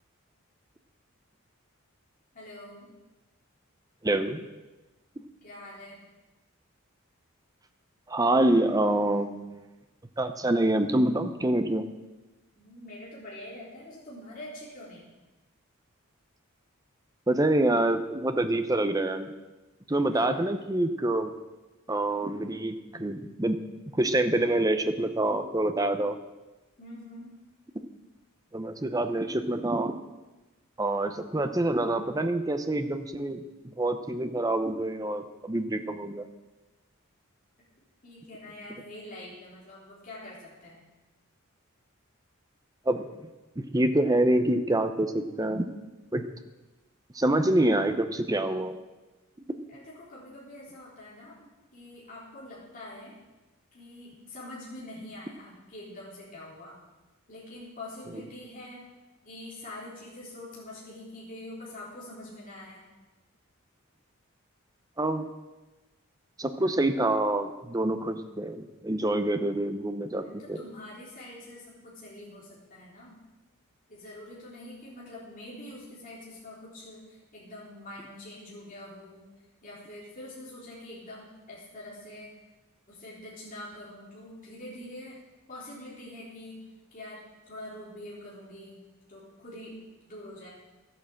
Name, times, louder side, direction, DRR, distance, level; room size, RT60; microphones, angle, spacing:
voice 1, 2.3-2.9 5.4-6.0 12.5-15.1 20.1-20.2 26.8-27.3 38.0-40.8 49.7-51.5 51.7-53.2 53.7-56.8 57.3-58.9 59.2-62.8 70.2-73.2 73.9-79.2 79.6-82.3 82.9-85.2 85.5-86.6 86.9-87.2 87.5-88.8 89.1-89.7 90.1-90.5, left 1 dB, 40° left, -6 dB, 3.8 m, -45 dB
voice 2, 4.0-4.4 8.1-9.6 10.2-11.9 17.3-19.3 19.9-21.3 21.9-23.6 23.9-26.1 28.5-29.9 30.8-33.4 33.6-36.3 42.9-43.1 43.6-45.7 46.1-46.2 47.1-48.7 49.5-49.6 65.0-65.3 66.4-70.6, right 1 dB, 15° right, 8 dB, 0.8 m, -26 dB
12.5 x 8.7 x 7.6 m, 1.1 s
head